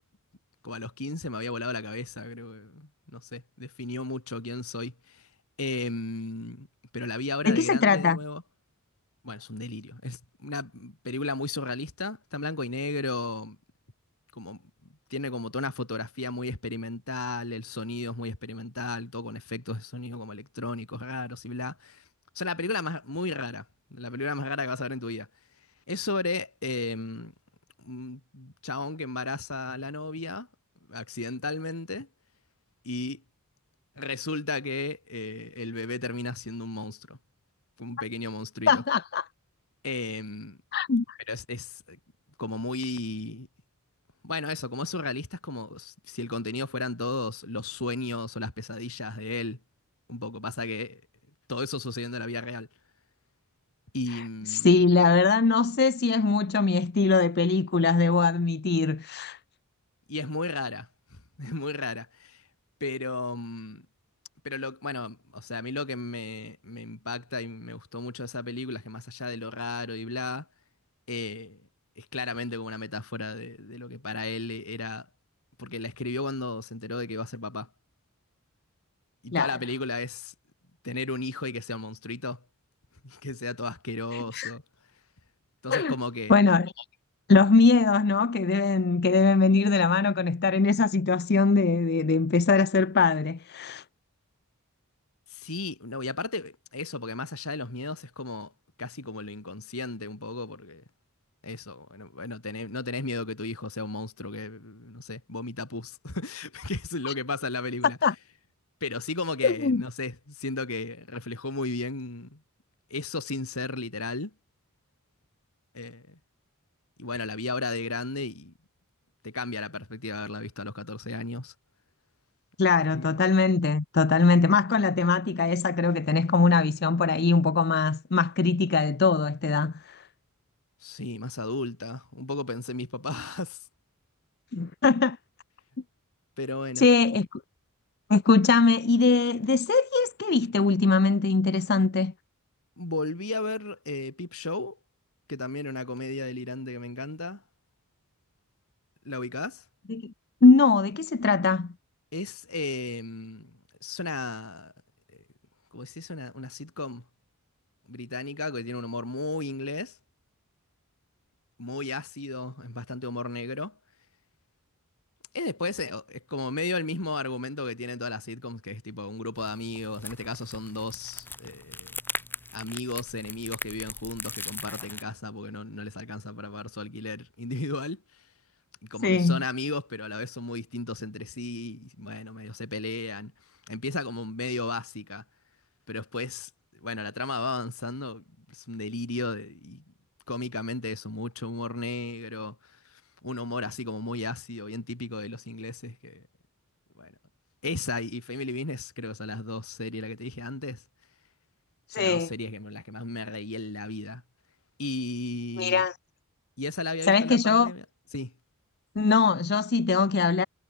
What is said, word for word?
como a los quince me había volado la cabeza, creo que, no sé, definió mucho quién soy. Eh, pero la vi ahora ¿De qué de se grande trata? de nuevo. Bueno, es un delirio. Es una película muy surrealista, está en blanco y negro, como, tiene como toda una fotografía muy experimental, el sonido es muy experimental, todo con efectos de sonido como electrónicos raros y bla. O sea, la película más, muy rara, la película más rara que vas a ver en tu vida. Es sobre eh, un chabón que embaraza a la novia accidentalmente y resulta que eh, el bebé termina siendo un monstruo, un pequeño monstruito. Eh, pero es, es como muy... Bueno, eso, como es surrealista, es como si el contenido fueran todos los sueños o las pesadillas de él. Un poco pasa que todo eso sucediendo en la vida real. Y Sí, la verdad no sé si es mucho mi estilo de películas, debo admitir. Y es muy rara, es muy rara. Pero, mm, pero lo, bueno, o sea, a mí lo que me, me impacta y me gustó mucho de esa película es que más allá de lo raro y bla, eh, es claramente como una metáfora de, de lo que para él era, porque la escribió cuando se enteró de que iba a ser papá. Y toda la Claro. película es tener un hijo y que sea un monstruito, que sea todo asqueroso. Entonces como que, Bueno, los miedos, ¿no? Que deben, que deben venir de la mano con estar en esa situación de, de- de empezar a ser padre. sí, no, y aparte eso, porque más allá de los miedos es como casi como lo inconsciente un poco, porque eso, bueno, bueno, tenés- no tenés miedo que tu hijo sea un monstruo que, no sé, vomita pus, que eso es lo que pasa en la película. Pero sí como que, no sé, siento que reflejó muy bien eso sin ser literal. eh, y bueno, la vi ahora de grande y te cambia la perspectiva de haberla visto a los catorce años. Claro, Eh, totalmente, totalmente. Más con la temática esa, creo que tenés como una visión por ahí un poco más, más crítica de todo a esta edad. sí, más adulta. Un poco pensé en mis papás. Pero bueno. Che, escu- escúchame, ¿y de, de series qué viste últimamente interesante? Volví a ver eh, Peep Show, que también es una comedia delirante que me encanta. ¿La ubicás? ¿De qué- No, ¿de qué se trata? Es, eh, es una, eh, ¿cómo se dice? Una, una sitcom británica que tiene un humor muy inglés, muy ácido, es bastante humor negro. Es después, eh, es como medio el mismo argumento que tienen todas las sitcoms, que es tipo un grupo de amigos. En este caso son dos eh, amigos, enemigos que viven juntos, que comparten casa porque no, no les alcanza para pagar su alquiler individual. Y como que son Sí. amigos, pero a la vez son muy distintos entre sí. Y bueno, medio se pelean. Empieza como medio básica, pero después, bueno, la trama va avanzando. Es un delirio de- y cómicamente eso, mucho humor negro, un humor así como muy ácido, bien típico de los ingleses que, bueno, esa y Family Business creo que son las dos series, la que te dije antes, son las dos Sí. series que, las que más me reí en la vida. Y, Mira, y esa la había visto sabes en que la yo, pandemia. Sí, no, yo sí tengo que hablar.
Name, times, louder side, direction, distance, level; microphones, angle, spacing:
voice 1, 0.6-5.3 5.6-6.7 6.9-8.4 9.2-13.6 14.3-14.6 15.1-22.0 22.3-23.6 23.9-25.3 25.9-27.3 27.8-30.5 30.9-32.1 32.8-33.2 34.0-37.2 37.8-38.8 39.8-40.6 41.3-42.0 42.4-43.5 44.2-49.6 50.1-51.0 51.5-52.7 53.9-54.7 60.1-62.4 62.8-63.9 64.4-70.5 71.1-71.6 72.0-75.1 75.6-77.7 79.2-80.3 80.8-82.4 83.0-84.6 85.6-86.4 95.3-98.5 98.8-100.8 101.4-108.0 108.8-112.4 112.9-114.3 115.7-116.2 117.0-118.5 119.2-121.5 122.9-123.2 130.8-133.6 136.4-136.9 142.8-144.8 145.3-147.4 149.0-149.6 152.1-154.7 155.7-157.0 157.9-160.0 161.6-163.8 165.3-172.0 172.5-178.0 178.8-183.3 183.7-185.2 185.9-186.5 186.8-189.8 190.3-192.6 192.9-196.2 197.0-197.1 197.6-200.8 201.9-204.2 204.8-205.9 206.6-207.8 208.1-208.3, left 3 dB, 75° left, 2.7 m, -34 dB
voice 2, 7.5-8.2 38.7-39.2 40.7-41.2 54.5-59.4 79.3-79.6 84.1-84.5 85.7-85.9 86.3-86.8 87.3-93.8 107.0-107.1 108.0-108.1 109.4-109.8 122.6-130.0 134.5-135.2 136.8-137.4 138.1-142.1 149.9-150.1 150.4-151.7 179.0-179.4 201.9-202.3 205.6-205.9 207.1-207.7 209.0-210.5, left 4 dB, 45° left, 0.6 m, -22 dB
sound 1, 169.3-175.0, left 3 dB, 10° left, 3.2 m, -39 dB
head